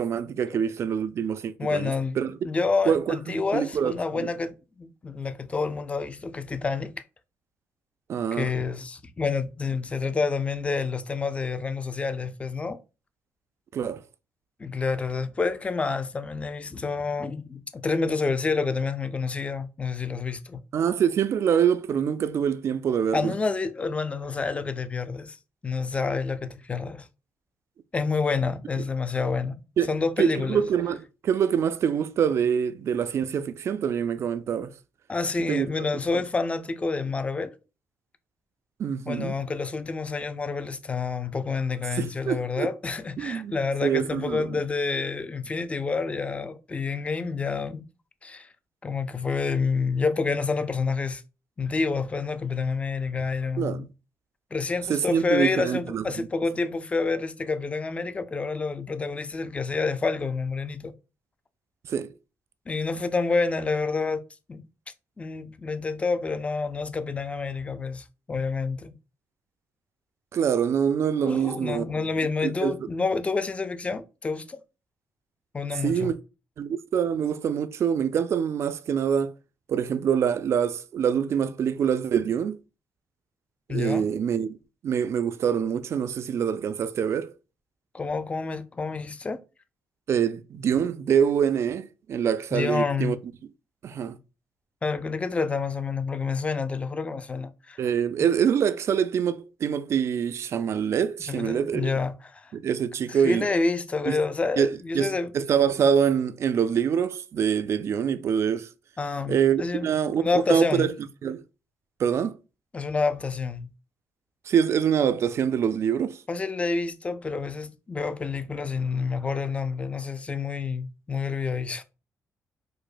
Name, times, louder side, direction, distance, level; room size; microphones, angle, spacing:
voice 1, 0.0-2.4 2.9-4.3 8.1-8.5 13.7-14.0 20.7-23.3 29.8-29.9 30.2-34.7 35.5-35.7 38.8-39.3 42.0-42.7 43.2-44.6 53.6-53.9 54.9-56.3 61.8-62.1 70.3-71.9 72.4-72.7 75.8-76.1 76.6-79.3 79.7-82.6 83.7-84.6 84.8-87.3 90.1-93.2 93.8-94.2 97.8-101.9 102.5-103.5 104.1-104.2 104.6-108.7 109.3-110.9 111.2-111.4 112.0-112.4 114.5-116.2, right 8 dB, 55° right, 0.3 m, -25 dB
voice 2, 1.6-2.2 2.4-6.9 8.3-12.8 14.6-20.6 23.1-25.4 25.6-27.1 27.9-29.6 29.9-30.6 35.1-37.6 39.1-47.8 48.2-48.5 48.8-51.2 51.6-53.9 54.5-60.9 62.7-64.2 64.5-64.6 65.2-68.9 71.2-74.6 75.5-76.1 83.7-84.1 87.9-89.4 92.5-93.2 94.8-97.8 98.2-98.3 101.2-102.5 103.1-105.3 109.0-109.9 110.2-110.9 112.7-113.7 116.3-121.8, left 4 dB, 20° left, 0.4 m, -28 dB
4.9 x 2.0 x 2.5 m
cardioid pair, 95°, 6 cm